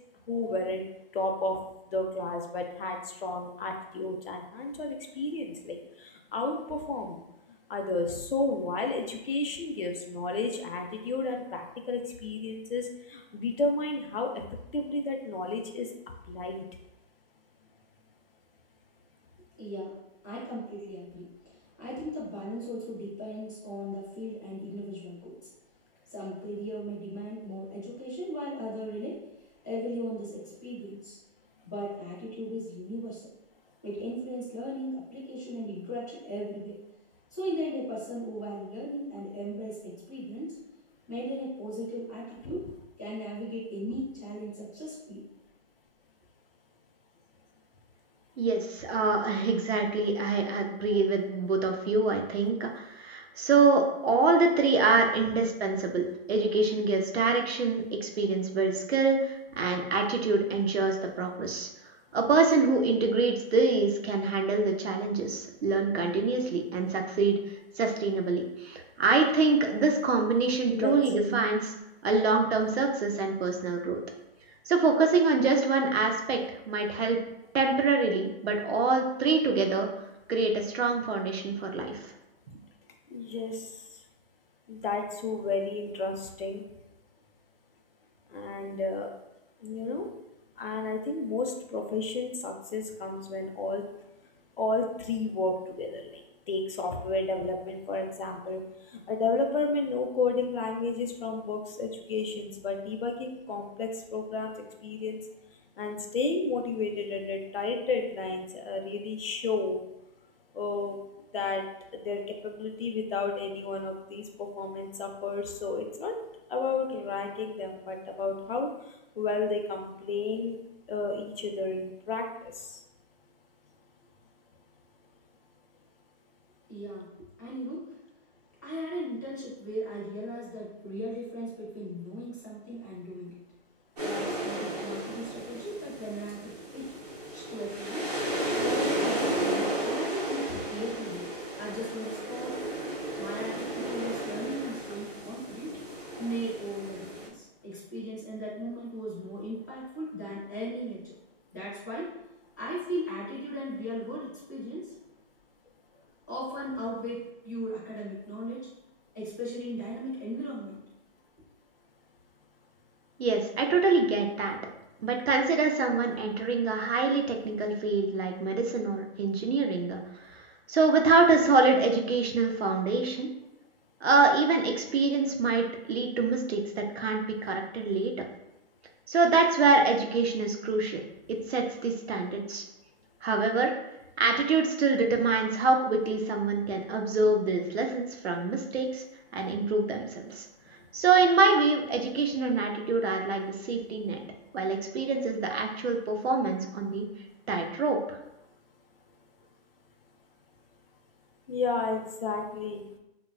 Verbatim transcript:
who weren't top of the class but had strong attitudes and hands-on experience, like outperform others. So while education gives knowledge, attitude, and practical experiences determine how effectively that knowledge is applied. Yeah, I completely agree. I think the balance also depends on the field and individual goals. Some career may demand more education while others rely heavily on this experience. But attitude is universal. It influences learning, application, and interaction everywhere. So in the end, a person who while learning and embrace experience, maintain a positive attitude, can navigate any challenge successfully. Yes, uh, exactly. I agree with both of you, I think. So, all the three are indispensable. Education gives direction, experience builds skill, and attitude ensures the progress. A person who integrates these can handle the challenges, learn continuously, and succeed sustainably. I think this combination truly That's defines a long term success and personal growth. So, focusing on just one aspect might help temporarily, but all three together create a strong foundation for life. Yes, that's so very interesting. And uh, you know, and I think most profession success comes when all all three work together. Like take software development for example, a developer may know coding languages from books educations, but debugging complex programs experience and staying motivated under tight deadlines uh, really show uh, that their capability without any one of these performance suffers. So it's not about ranking them, but about how well they complain uh, each other in practice. Yeah, and you know, I had an internship where I realized that real difference between knowing something and doing it. Like studying a marketing strategy, but when I had to pitch to a client, knowledge was important, but I had to think creatively. I just want to score. My attitude towards learning and staying confident made all the difference. Experience in that moment was more impactful than any lecture. That's why I feel attitude and real world experience often outweigh pure academic knowledge, especially in dynamic environment. Yes, I totally get that. But consider someone entering a highly technical field like medicine or engineering. So, without a solid educational foundation, uh, even experience might lead to mistakes that can't be corrected later. So that's where education is crucial. It sets the standards. However, attitude still determines how quickly someone can absorb these lessons from mistakes and improve themselves. So, in my view, education and attitude are like the safety net, while experience is the actual performance on the tightrope. Yeah, exactly.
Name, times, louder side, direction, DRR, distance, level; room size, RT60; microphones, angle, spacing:
voice 1, 0.3-0.8 1.1-1.6 1.9-7.2 7.7-14.4 14.7-15.9 16.3-16.6 42.4-42.6 70.7-71.0 83.1-83.8 84.7-86.6 88.3-89.1 89.6-90.1 90.6-93.9 94.6-96.2 96.5-98.6 98.9-104.5 104.8-105.2 105.8-109.8 110.5-111.0 111.3-111.6 111.9-116.2 116.5-118.7 119.2-120.6 120.9-122.8 201.5-202.8, left 3 dB, 65° left, 3 dB, 0.5 m, -32 dB
voice 2, 19.6-20.0 20.2-21.3 21.8-25.4 26.1-29.2 29.6-31.2 31.6-33.3 33.8-36.8 37.3-40.6 41.1-42.6 43.0-45.2 126.7-127.9 128.6-133.4 134.0-136.9 137.3-138.2 138.5-141.3 141.6-142.6 143.2-145.8 146.2-151.1 151.5-152.1 152.6-154.9 156.3-158.7 159.1-160.8, equal, 20° left, -7 dB, 0.5 m, -37 dB
voice 3, 48.4-61.7 62.1-71.7 72.0-74.0 74.7-77.2 77.5-79.9 80.3-82.1 82.5-82.6 163.2-164.6 165.0-173.3 174.0-178.3 179.1-181.0 181.3-182.6 183.2-183.7 184.2-189.0 189.3-190.5 190.9-194.2 194.5-197.0 197.5-198.2, right 4 dB, 85° right, 3 dB, 0.6 m, -26 dB
sound 1, 134.0-147.3, right 1 dB, 40° right, 0.6 m, -33 dB
2.9 x 2.1 x 2.4 m, 0.90 s
hypercardioid pair, 170°, 31 cm